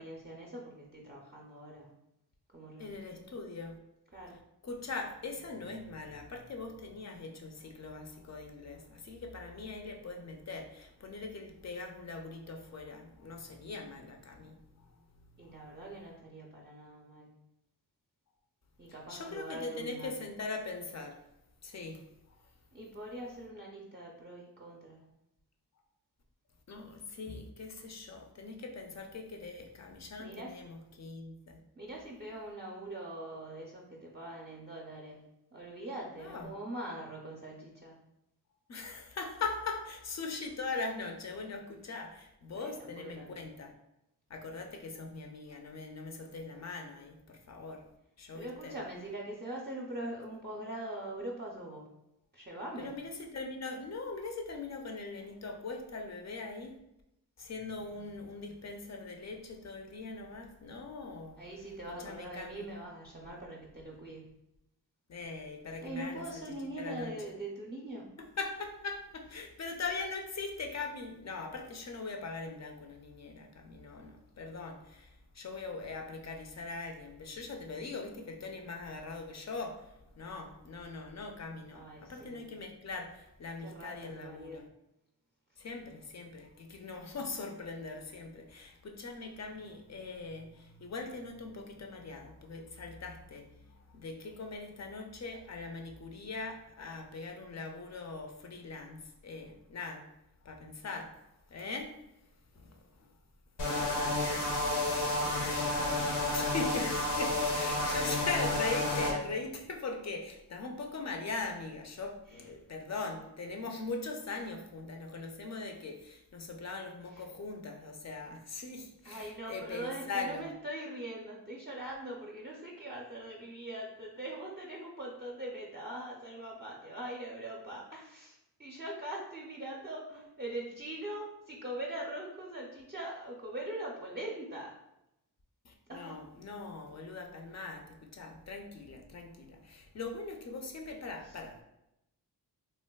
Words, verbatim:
hacían eso porque estoy trabajando ahora. Como en el estudio. Claro. Escucha, esa no es mala. Aparte vos tenías hecho un ciclo básico de inglés. Así que para mí ahí le puedes meter. Ponerle que pegas un laburito afuera. No sería mala, Cami. Y la verdad que no estaría para nada mal. Y capaz Yo creo que te tenés que sentar a pensar. Sí. Y podría hacer una lista de pros y contras. No, sí, qué sé yo. Tenés que pensar qué querés, Cami. Ya no Mirá, tenemos quince. Mirá si pego un laburo de esos que te pagan en dólares. Olvídate, Ah, como marro con salchicha. Sushi todas las noches. Bueno, escuchá, vos Eso, teneme en boluda. cuenta. Acordate que sos mi amiga, no me, no me soltés la mano ahí, por favor. Yo, Pero viste. escúchame, si la que se va a hacer un, pro- un posgrado a Europa sos vos, Pero llévame. mira si terminó, no, mira si terminó con el nenito a cuesta, el bebé ahí, siendo un, un dispenser de leche todo el día nomás. No, Ahí sí te vas a escúchame, acordar de mí y me Cami. vas a llamar para que te lo cuide. Ey, para que Ey, me ¿no hagas la puedo ser salchichita a la niñera de, noche. de tu niño? Pero todavía no existe, Cami. No, aparte yo no voy a pagar en blanco una niñera, Cami, no, no, perdón. Yo voy a, a precarizar a alguien. Pero yo ya te lo digo, viste que el Tony es más agarrado que yo. No, no, no, no, Cami, no. Ay, Aparte no hay sí. que mezclar la Qué amistad y rato el me laburo. olvidé. Siempre, siempre, que, que nos vamos a sorprender siempre. Escuchame, Cami, eh, igual te noto un poquito mareada, porque saltaste de qué comer esta noche a la manicuría a pegar un laburo freelance. Eh, nada, para pensar, ¿eh? Reíte, reíte porque estás un poco mareada, amiga. Yo, eh, perdón, tenemos muchos años juntas, nos conocemos de que nos soplaban los mocos juntas, o sea, sí, Ay, no, eh, perdón, es que no me pensalo. estoy riendo, estoy llorando porque no sé qué va a hacer de mi vida. ¿Entendés? Vos tenés un montón de metas, vas a ser papá, te vas a ir a Europa. Y yo acá estoy mirando en el chino si comer arroz con salchicha o comer una polenta. Ah, No, no, boluda, calmate, escuchá, tranquila, tranquila. Lo bueno es que vos siempre, pará, pará,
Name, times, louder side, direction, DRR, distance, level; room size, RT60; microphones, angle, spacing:
voice 1, 0.0-1.9 2.5-3.2 4.1-4.4 15.4-17.3 18.8-20.1 22.7-25.1 30.2-30.6 31.8-35.2 35.5-38.0 42.5-43.3 48.3-51.9 52.3-52.9 61.4-64.3 65.8-68.1 81.7-82.5 83.6-84.6 112.3-112.4 117.1-117.3 119.0-134.8 135.9-136.2 141.2-141.3, right 1 dB, 25° right, -3 dB, 0.5 m, -42 dB
voice 2, 2.8-3.8 4.6-15.0 15.4-15.5 19.1-21.2 21.6-22.0 22.3-22.4 26.7-31.6 36.2-36.5 38.7-43.7 44.3-47.9 48.2-48.8 52.8-56.8 57.4-61.4 61.9-62.7 65.1-66.3 66.8-67.1 68.2-84.7 85.6-100.1 100.4-101.2 101.5-102.0 102.5-103.2 106.3-120.4 135.6-141.6, left 3 dB, 40° left, 4 dB, 0.5 m, -41 dB
sound 1, 103.6-109.1, left 2 dB, 75° left, 0.8 m, -31 dB
3.4 x 2.5 x 2.2 m, 0.85 s
wide cardioid pair, 70°, 40 cm